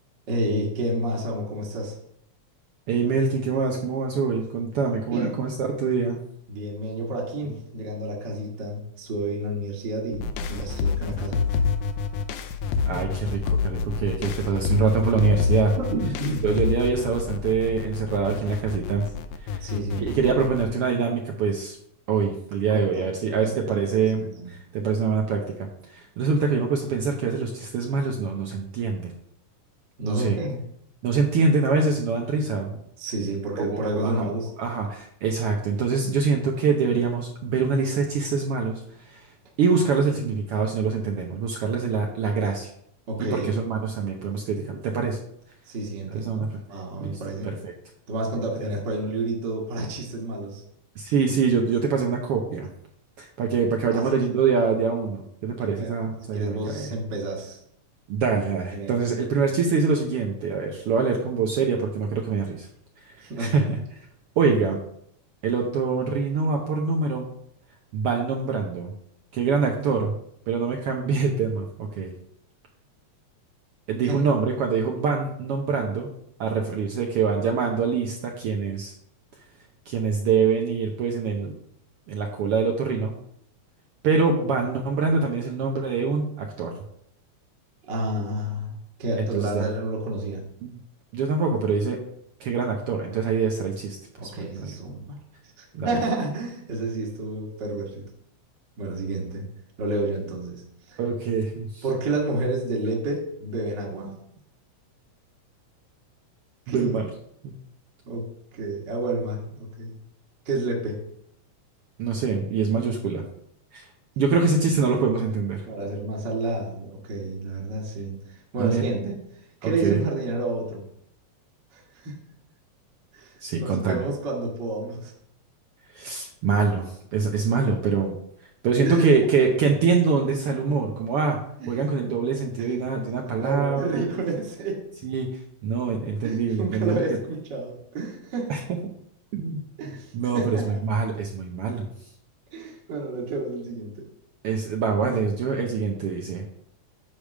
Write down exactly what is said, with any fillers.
Hey, ¿qué más, amo? ¿Cómo estás? Hey Melkin, ¿qué más? ¿Cómo vas hoy? Contame, ¿cómo, cómo está tu día? Bien, bien, yo por aquí, llegando a la casita. Estuve en la universidad y, y ya estoy acá en la casa. Ay, qué rico, qué rico que, que te pasaste un rato por la universidad. Yo, yo el día de hoy estaba bastante encerrado aquí en la casita Sí, y sí. quería proponerte una dinámica, pues, hoy, el día de hoy, a ver si, a ver si te parece, te parece una buena práctica. Resulta que yo me he puesto a pensar que a veces los chistes malos no, no se entienden. No ¿No sé, sé? no se entienden a veces, no dan risa. Sí, sí, O, porque por algo o- son ajá, malos. ajá, exacto. Entonces yo siento que deberíamos ver una lista de chistes malos y buscarles el significado si no los entendemos, buscarles la, la gracia. Ok, Y porque son malos también podemos criticar. ¿Te parece? sí, sí, Esa es entiendo. una pre- Ah, me Listo, parece. perfecto. Tú me vas a contar que tienes por ahí un librito para chistes malos. Sí, sí, yo, yo te pasé una copia para que, para que Ah, vayamos sí. leyendo de a, de a uno. ¿Qué te parece Bueno, esa, si esa quieres dinámica? vos empezás. Dale, dale. Eh, Entonces, el primer chiste dice lo siguiente. A ver, lo voy a leer con voz seria porque no quiero que me dé risa. Oiga, el otorrino va por número, van nombrando. Qué gran actor, pero no me cambie de tema. Ok. Él dijo un nombre cuando dijo van nombrando, a referirse de que van llamando a lista quienes, quienes deben ir pues en el, en la cola del otorrino, pero van nombrando también es el nombre de un actor. Ah, qué actor, la Entonces verdad yo ya, no lo conocía. yo tampoco, pero dice qué gran actor, entonces ahí debe estar el chiste, pues Ok, bueno, eso es un mal. dale. Ese sí estuvo perversito. Bueno, siguiente. Lo leo yo entonces. Ok. ¿Por qué las mujeres de Lepe beben agua? Del mar. Ok, agua del mar. Ok. ¿Qué es Lepe? No sé, y es mayúscula. Yo creo que ese chiste no lo podemos entender. Para ser más salada. Ok, la verdad sí. Bueno, Dale. siguiente. ¿Qué le Ok. dice un jardinero a otro? Sí, Nos vemos contame. cuando podamos. Malo, es, es malo, pero, pero siento que, que, que entiendo dónde está el humor, como, ah, juegan con el doble sentido de una, de una No, no te palabra. digo en serio. Sí, no, en- entendible, Nunca lo entendible. había que- escuchado. No, pero es muy malo, es muy malo. Bueno, lo que es el siguiente. Es, va, vale, yo el siguiente dice.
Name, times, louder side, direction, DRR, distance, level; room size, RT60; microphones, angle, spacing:
voice 1, 0.3-2.0 5.1-5.4 6.5-11.4 15.8-16.4 19.6-20.1 22.7-23.6 24.0-24.5 30.0-30.6 33.0-34.5 43.1-43.5 44.0-44.1 44.6-44.7 45.7-47.5 48.1-50.6 53.9-54.0 55.6-56.1 56.3-57.6 58.7-59.1 60.8-60.9 63.2-63.7 74.0-74.2 87.8-88.7 89.0-90.4 94.2-95.1 95.6-98.0 98.8-99.4 99.8-101.0 101.8-104.1 106.7-107.0 108.1-108.3 108.5-110.0 110.5-111.0 114.3-114.4 115.7-119.2 119.6-120.8 121.7-122.2 123.1-125.1 128.8-129.1 131.6-131.8 132.6-132.7 133.3-134.8 136.2-138.6 139.8-140.8 142.5-144.1, right 2 dB, 45° right, -2 dB, 1.8 m, -30 dB
voice 2, 2.9-6.2 12.8-15.7 16.4-19.1 20.0-21.8 22.1-25.7 25.9-29.1 30.0-30.4 31.0-32.8 33.6-34.3 34.6-38.8 39.1-39.3 39.6-42.7 43.2-45.2 46.1-46.5 47.0-47.7 51.0-52.7 53.2-56.9 58.1-62.7 63.0-63.8 64.4-64.8 65.4-67.3 67.9-68.9 69.3-70.2 70.5-72.1 73.9-76.1 76.4-78.9 79.9-81.6 82.1-83.1 84.0-86.8 89.2-89.7 90.6-90.7 91.1-92.0 92.4-94.3 94.6-94.7 95.7-95.9 101.0-101.8 106.7-107.1 107.4-107.5 112.0-113.2 113.7-113.9 114.2-115.7 118.6-118.8 119.6-120.0 123.4-124.0 125.9-128.1 128.6-131.4 131.7-134.0 135.0-137.2 138.5-138.6 139.3-141.9 144.4-146.4, right 5 dB, 70° right, 1 dB, 1.4 m, -24 dB
sound 1, 10.1-20.7, left 5 dB, 80° left, 2.0 m, -28 dB
9.9 x 3.4 x 6.3 m, 0.71 s
omnidirectional pair, 3.4 m